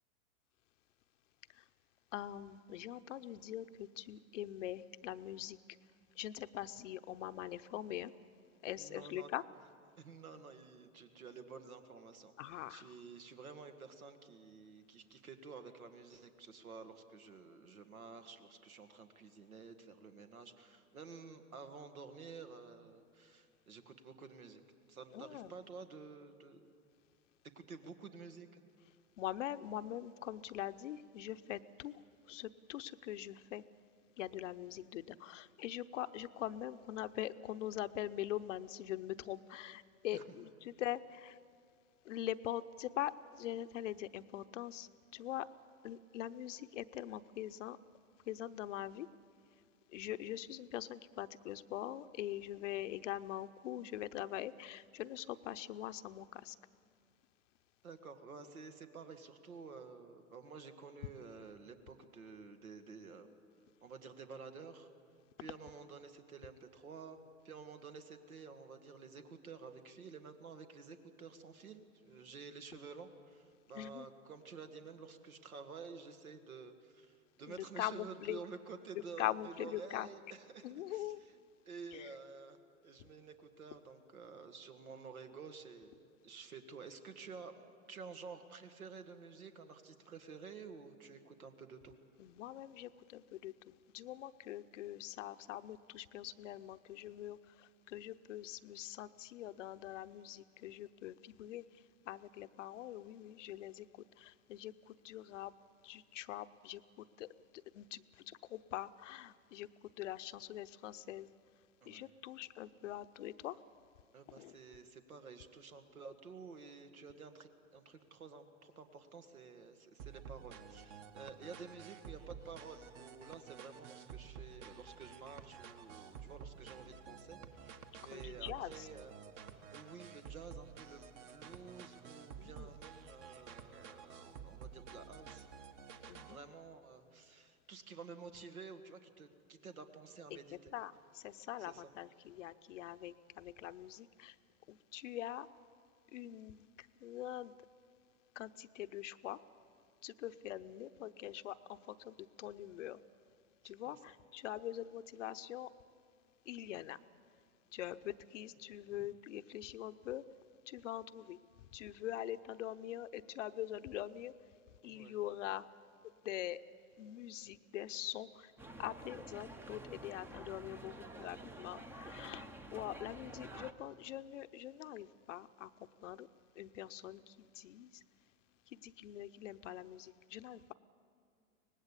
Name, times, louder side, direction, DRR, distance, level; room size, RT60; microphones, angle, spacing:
voice 1, 2.1-5.6 6.2-8.1 8.6-9.4 12.4-12.9 25.1-25.5 29.2-33.6 34.2-41.4 42.0-45.5 45.8-47.8 48.3-49.1 49.9-56.6 73.7-74.1 77.5-78.4 79.2-80.1 80.6-81.2 81.9-82.1 92.2-101.7 102.1-105.5 105.8-107.3 107.5-109.7 110.0-111.3 111.9-113.6 114.4-114.6 128.1-128.9 132.4-132.7 136.1-136.4 140.3-140.4 140.7-144.4 144.7-145.5 146.1-147.5 148.4-149.4 150.0-153.0 153.6-155.7 156.5-157.0 157.7-160.2 160.7-161.4 161.7-164.3 164.8-165.6 166.2-166.6 167.0-168.5 168.8-175.7 176.0-176.3 176.6-178.0 178.7-180.7, left 13 dB, 60° left, 11 dB, 0.8 m, -43 dB
voice 2, 8.8-9.3 10.0-24.6 24.9-26.7 27.6-28.6 40.1-40.2 57.8-63.3 63.8-64.9 65.4-67.2 67.4-81.1 81.6-82.6 82.8-86.0 86.2-91.9 111.8-112.1 114.1-129.2 129.7-135.5 136.2-140.7 141.6-141.9 153.6-154.0 158.9-159.1 164.8-165.2 167.3-167.6 171.2-171.7, right 5 dB, 85° right, 8 dB, 2.0 m, -52 dB
sound 1, 120.0-136.4, right 7 dB, 45° right, 1.6 m, -52 dB
sound 2, 168.6-173.7, right 1 dB, 5° right, 0.6 m, -50 dB
24.5 x 19.0 x 8.3 m, 2.3 s
hypercardioid pair, 115°, 42 cm